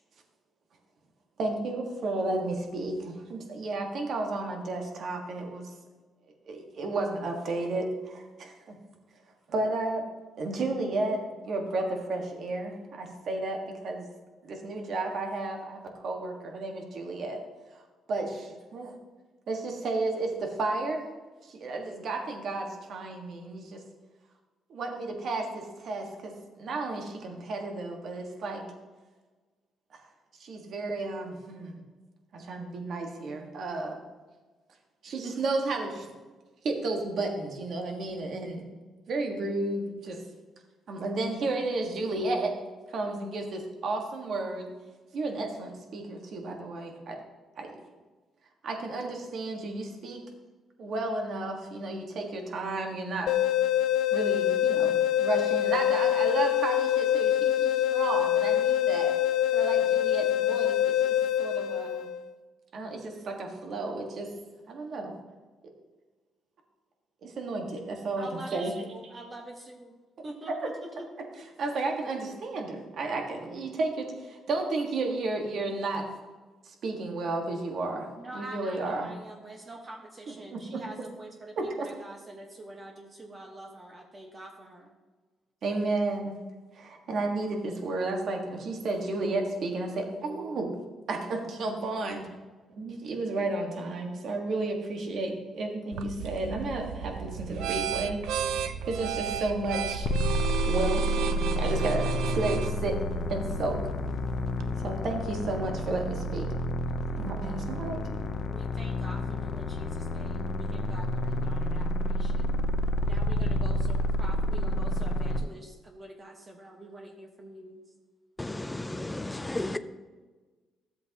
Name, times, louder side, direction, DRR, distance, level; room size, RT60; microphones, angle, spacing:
voice 1, 1.4-5.7 6.4-8.7 9.5-10.0 10.4-14.1 14.4-17.4 18.1-18.9 19.5-21.0 21.4-23.8 24.7-28.6 29.9-30.0 30.4-31.8 32.3-34.0 35.0-36.1 36.6-38.6 39.1-40.2 40.9-42.5 42.9-44.7 45.1-47.2 47.6-47.7 48.6-50.2 50.8-53.3 54.1-59.1 59.5-62.0 62.7-64.3 64.7-65.1 67.2-68.7 69.1-69.2 70.5-70.6 71.2-71.3 71.6-76.1 76.6-78.1 78.3-79.1 80.3-80.8 81.6-81.9 85.6-86.3 86.7-90.8 91.1-92.3 92.7-98.2 98.8-100.1 100.7-101.1 101.5-102.1 102.3-103.0 103.3-103.9 104.8-106.5 107.2-108.0, right 2 dB, 60° right, 2 dB, 1.7 m, -32 dB
sound 1, 53.3-62.2, left 11 dB, 80° left, 0.3 m, -25 dB
voice 2, 68.2-70.0 70.2-71.1 78.2-84.9 108.5-112.5 113.0-117.8, right 1 dB, 35° right, 0 dB, 1.4 m, -45 dB
sound 2, 95.9-104.7, right 7 dB, 85° right, 0.5 m, -34 dB
sound 3, 100.0-115.4, left 1 dB, 55° left, 0.8 m, -29 dB
voice 3, 118.4-119.8, left 2 dB, 15° left, 10 dB, 0.6 m, -33 dB
13.5 x 7.7 x 3.0 m, 1.3 s
cardioid pair, 90°, 0 cm